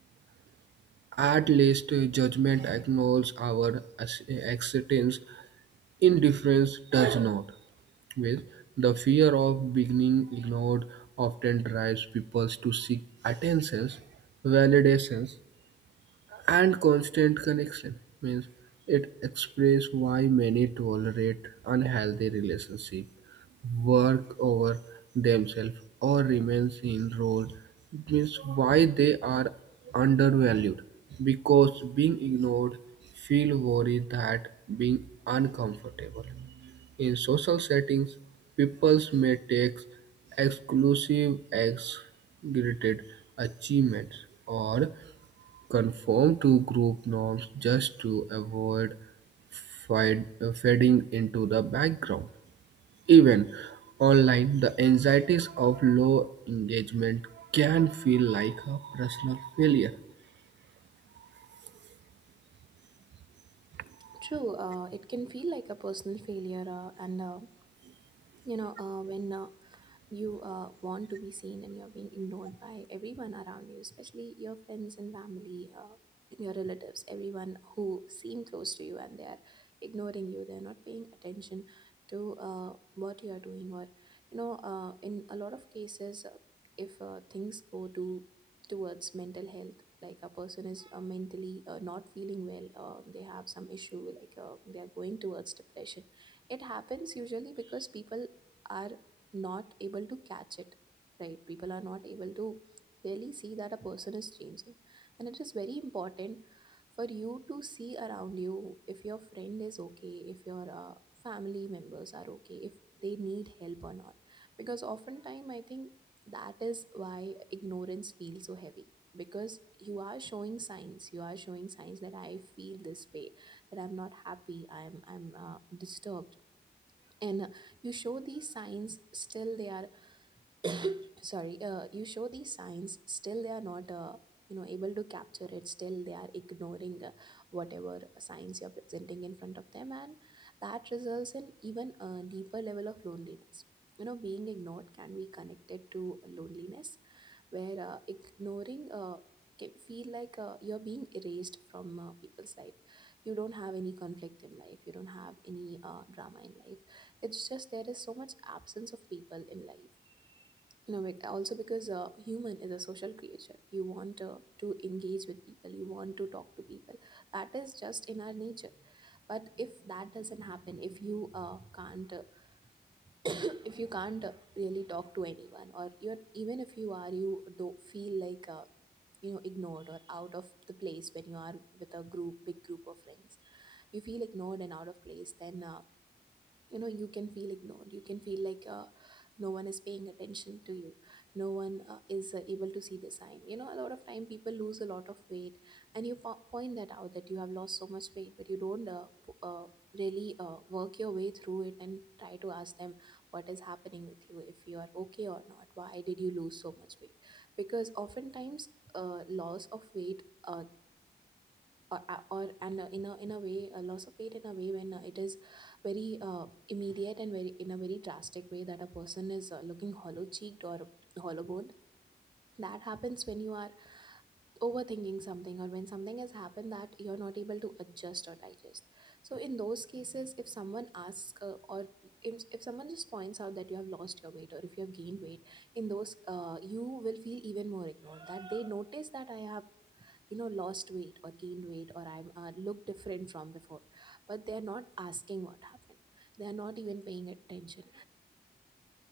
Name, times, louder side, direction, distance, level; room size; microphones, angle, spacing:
voice 1, 1.1-5.5 6.0-7.5 8.2-8.4 8.8-14.0 14.4-15.3 16.3-17.9 18.2-18.5 18.9-23.0 23.6-24.8 25.1-25.7 26.0-27.5 27.9-29.5 29.9-30.8 31.2-32.8 33.2-34.4 34.7-36.7 37.0-38.1 38.6-39.7 40.4-42.1 42.4-44.9 45.7-49.0 49.5-52.3 53.1-60.0 64.2-64.3, right 9 dB, 90° right, 0.4 m, -26 dB
voice 2, 64.1-67.5 68.4-76.0 76.3-86.4 86.8-88.3 88.7-89.7 90.0-98.3 98.6-99.0 99.3-100.7 101.2-102.6 103.0-111.0 111.2-115.9 116.3-118.8 119.1-126.3 127.2-130.3 130.6-134.2 134.5-143.6 144.0-149.2 149.6-160.5 160.9-172.6 173.2-178.7 179.2-185.8 186.7-199.1 199.4-208.7 208.9-210.7 211.9-220.9 221.2-221.7 222.6-224.2 224.6-231.9 232.2-239.7 240.0-245.8 246.2-248.0, right 4 dB, 25° right, 0.6 m, -41 dB
12.0 x 10.5 x 8.7 m
wide cardioid pair, 90°, 18 cm